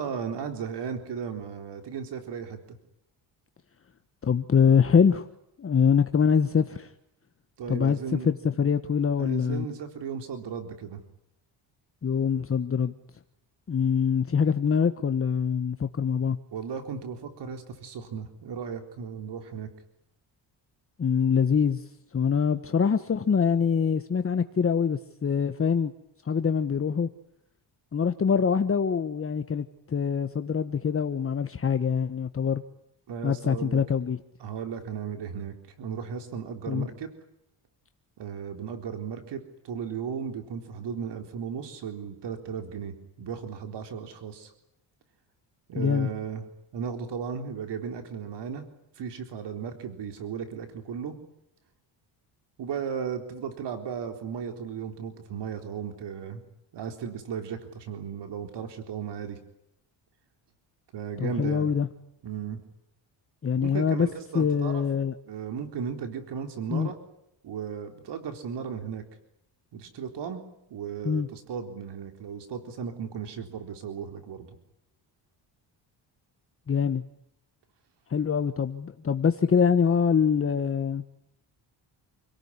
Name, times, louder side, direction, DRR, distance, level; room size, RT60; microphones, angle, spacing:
voice 1, 0.0-2.8 7.6-8.3 9.2-11.0 16.5-19.7 33.1-33.8 34.4-37.1 38.2-44.5 45.7-46.4 46.7-48.6 49.0-51.2 52.6-56.4 56.7-59.4 60.9-61.7 62.2-62.6 63.6-64.8 65.3-67.0 67.4-69.0 69.7-70.4 70.7-74.5, right 7 dB, 70° right, 7 dB, 3.9 m, -35 dB
voice 2, 4.2-5.3 5.6-6.9 7.7-8.0 8.2-9.7 12.0-12.9 13.7-16.4 21.0-25.9 26.2-27.1 27.9-32.6 33.2-34.2 36.7-36.9 45.7-46.1 61.2-61.9 63.4-64.1 64.3-65.1 66.7-66.9 71.0-71.3 76.7-77.0 78.1-81.0, left 6 dB, 30° left, 9 dB, 1.4 m, -24 dB
28.5 x 18.5 x 9.9 m, 0.79 s
cardioid pair, 110°, 43 cm